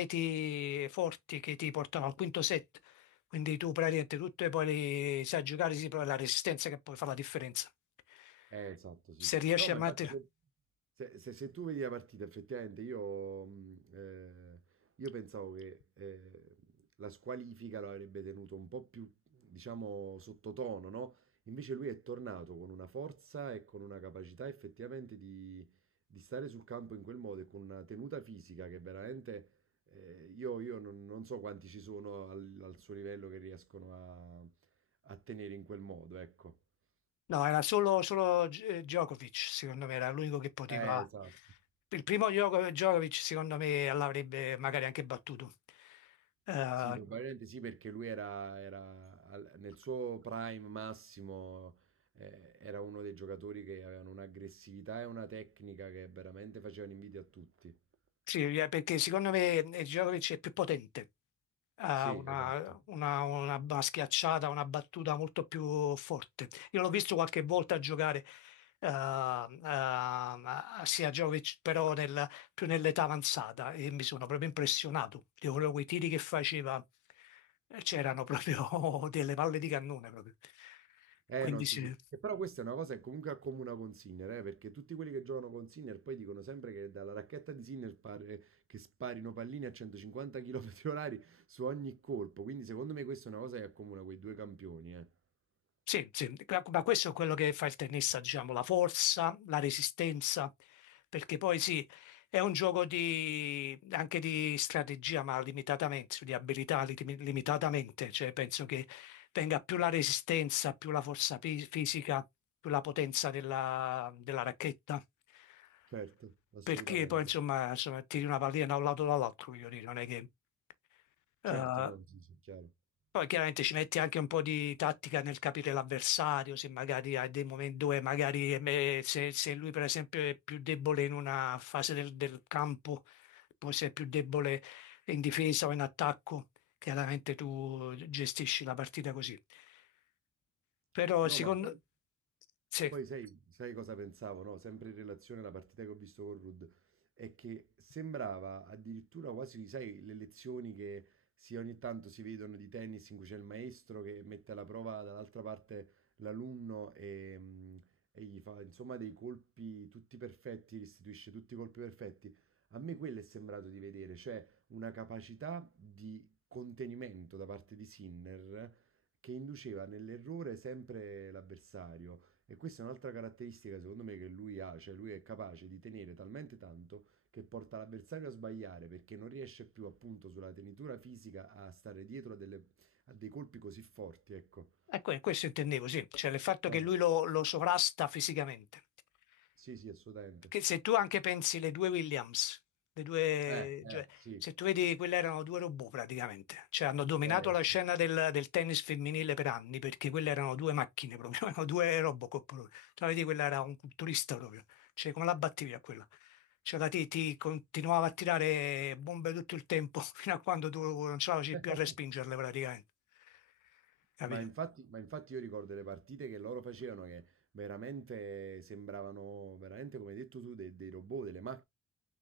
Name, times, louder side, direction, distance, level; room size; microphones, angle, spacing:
voice 1, 0.0-2.9 3.3-7.7 8.1-8.4 9.2-10.1 37.3-41.0 41.9-45.5 45.8-46.0 46.5-47.0 58.3-61.0 61.8-76.8 77.2-77.4 77.7-80.8 81.5-81.9 95.9-112.2 112.6-115.0 115.3-115.7 116.7-120.3 121.4-121.9 123.1-136.4 136.8-139.8 140.9-141.7 142.7-142.9 184.9-188.8 190.5-192.6 193.0-194.0 194.4-206.0 206.7-212.8 214.2-214.4, left 12 dB, 85° left, 0.5 m, -34 dB
voice 2, 8.5-9.3 9.6-10.2 11.0-14.6 15.0-16.5 17.0-25.7 26.1-29.5 29.9-34.5 35.0-36.6 40.7-41.3 46.8-51.8 52.1-57.8 62.0-62.8 81.3-81.9 82.2-95.1 115.9-117.2 121.5-122.7 141.2-141.8 142.9-146.8 147.2-155.9 156.2-157.9 158.1-162.4 162.7-168.8 169.2-184.7 186.7-186.9 189.6-190.5 193.5-194.5 197.2-197.5 211.5-211.9 214.3-221.6, right 6 dB, 45° right, 0.9 m, -44 dB
6.2 x 3.0 x 2.5 m
supercardioid pair, 50°, 30 cm